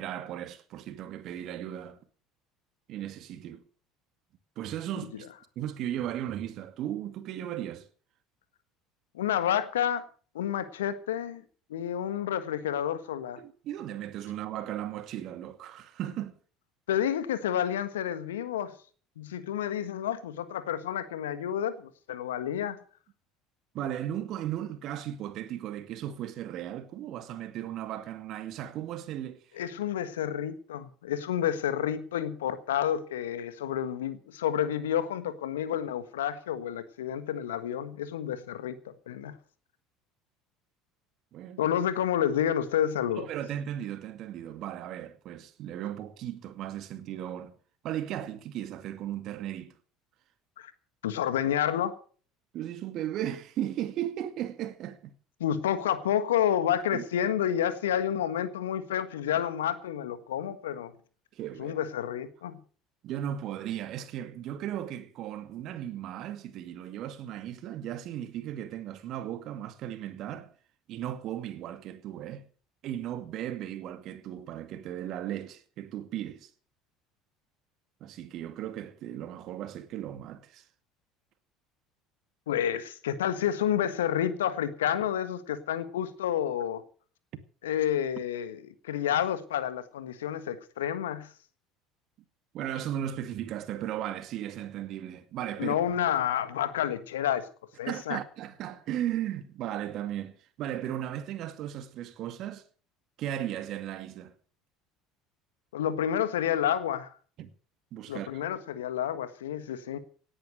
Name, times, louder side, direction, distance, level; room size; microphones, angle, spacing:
voice 1, 0.0-2.0 2.9-3.6 4.6-5.3 5.6-7.9 13.4-16.4 23.7-29.4 41.3-41.7 43.2-47.5 47.8-49.7 52.5-55.1 56.9-57.0 61.3-61.8 63.0-70.5 70.9-72.4 72.8-76.5 78.0-80.6 92.5-95.8 97.9-102.6 103.2-104.3 107.4-107.5 107.9-108.5, right 11 dB, 55° right, 2.1 m, -36 dB
voice 2, 9.1-10.0 10.3-11.4 11.7-13.4 16.9-18.7 19.2-22.8 29.6-38.8 39.1-39.3 41.6-43.3 50.6-50.7 51.0-51.9 55.4-60.9 61.6-62.6 82.5-86.8 87.6-91.3 95.6-97.5 97.8-98.2 105.7-107.1 108.1-110.0, left 10 dB, 75° left, 1.6 m, -29 dB
18.0 x 10.0 x 6.6 m
hypercardioid pair, 65°, 0 cm